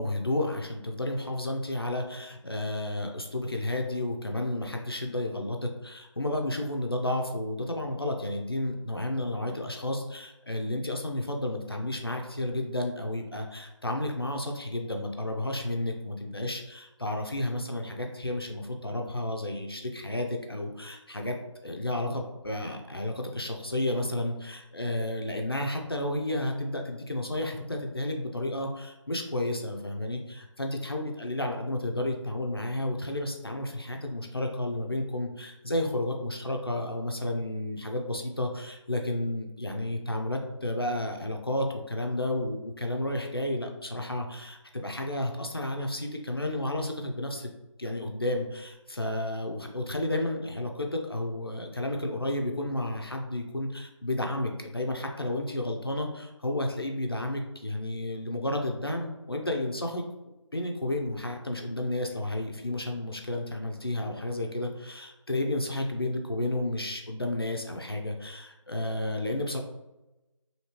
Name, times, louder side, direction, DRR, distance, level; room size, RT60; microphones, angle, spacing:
voice 1, 0.0-21.4 21.6-47.5 47.8-60.0 60.5-69.6, left 1 dB, 45° left, 2 dB, 0.4 m, -32 dB
3.0 x 2.8 x 2.7 m, 1.0 s
figure-of-eight pair, 180°, 17 cm